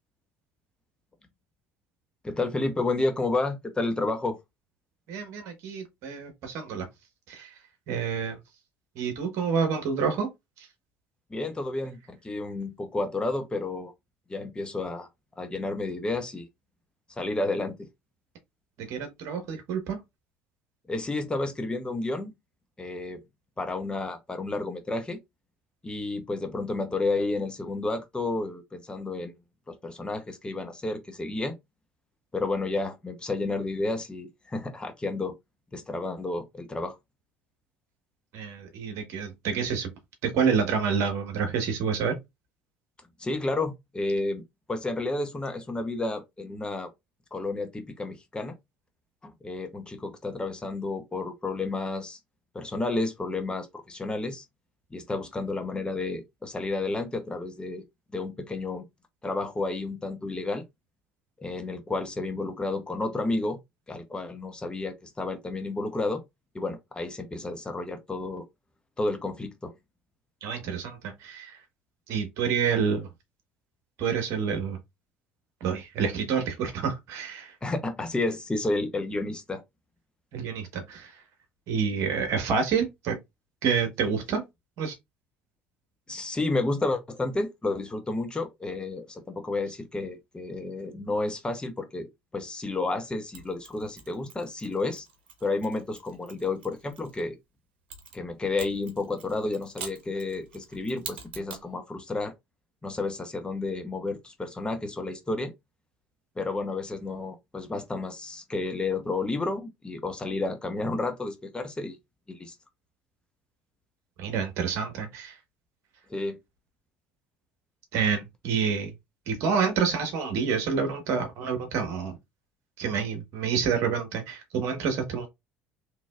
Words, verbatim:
¿Qué tal, Felipe? Buen día, ¿cómo va? ¿Qué tal el trabajo? Bien, bien, aquí eh, pasándola. Eh, ¿Y tú cómo va con tu trabajo? Bien, todo bien. Aquí un poco atorado, pero ya empiezo a, a llenarme de ideas y salir adelante. ¿De qué era tu trabajo? Disculpa. Eh, sí, estaba escribiendo un guión eh, para una, para un largometraje y pues de pronto me atoré ahí en el segundo acto eh, pensando en los personajes, qué iban a hacer, qué seguía. Pero bueno, ya me empecé a llenar de ideas y aquí ando destrabando el trabajo. Eh, ¿y de qué, de qué se, de cuál es la trama del largometraje, si se puede saber? Sí, claro. Eh, pues en realidad es una, es una vida en una colonia típica mexicana. Eh, un chico que está atravesando por problemas personales, problemas profesionales, y está buscando la manera de salir adelante a través de, de un pequeño trabajo ahí un tanto ilegal, en el cual se ve involucrado con otro amigo, al cual no sabía que estaba él también involucrado, y bueno, ahí se empieza a desarrollar todo, todo el conflicto. Ah, interesante. ¿Y tú eres el, tú eres el, el, doy, el escritor, disculpa, Así es, sí soy el, el guionista. el guionista? ¿Y eh, es fácil? Pues, ¿qué te gusta? Pues, Sí, me gusta bastante, lo disfruto mucho. Eh, o sea, tampoco voy a decir que, que no es fácil porque, pues, si lo haces, si lo disfrutas, si te gusta, sí lo es. Pero hay momentos como el de hoy, por ejemplo, que, que me quedé ahí un poco atorado, ya no sabía qué, qué escribir, pues te empiezas como a frustrar, no sabes hacia dónde mover tus personajes o la historia. Pero bueno, a veces no, pues basta más que leer otro libro y, o salir a caminar un rato, despejarse y, y listo. mira, interesante. Sí. Eh, ¿y, y cómo entras en ese mundillo? Esa es la pregunta, una pregunta mm, que me, me hice de repente. ¿Cómo entras a este mundo?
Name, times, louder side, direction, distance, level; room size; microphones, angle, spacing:
voice 1, 2.2-4.4 11.3-13.9 14.3-15.1 15.4-16.5 17.2-17.7 20.9-22.3 22.8-23.2 23.6-25.2 25.8-29.3 29.7-31.5 32.3-35.3 35.7-37.0 43.2-44.4 44.7-46.9 47.3-48.6 49.2-52.2 52.5-54.4 54.9-57.8 58.1-58.8 59.2-60.6 61.4-63.6 63.9-66.2 66.5-68.4 69.0-69.7 77.6-79.6 86.1-95.0 95.4-97.4 98.1-102.3 102.8-105.5 106.4-112.0 112.3-112.5 116.1-116.4, left 2 dB, 15° left, 0.9 m, -31 dB
voice 2, 5.1-6.9 7.3-7.6 7.9-8.4 8.9-10.3 10.6-10.7 18.8-20.0 38.3-39.9 40.2-42.2 70.4-71.6 72.1-73.1 74.0-74.8 75.6-77.6 80.3-81.2 81.7-83.2 83.6-84.4 84.8-84.9 114.2-115.4 117.9-118.9 119.3-122.1 122.8-125.3, right 6 dB, 55° right, 1.2 m, -28 dB
Mechanisms, 93.3-97.2 97.9-101.7, right 5 dB, 70° right, 0.9 m, -45 dB
3.9 x 3.1 x 2.4 m
figure-of-eight pair, 60°, 6 cm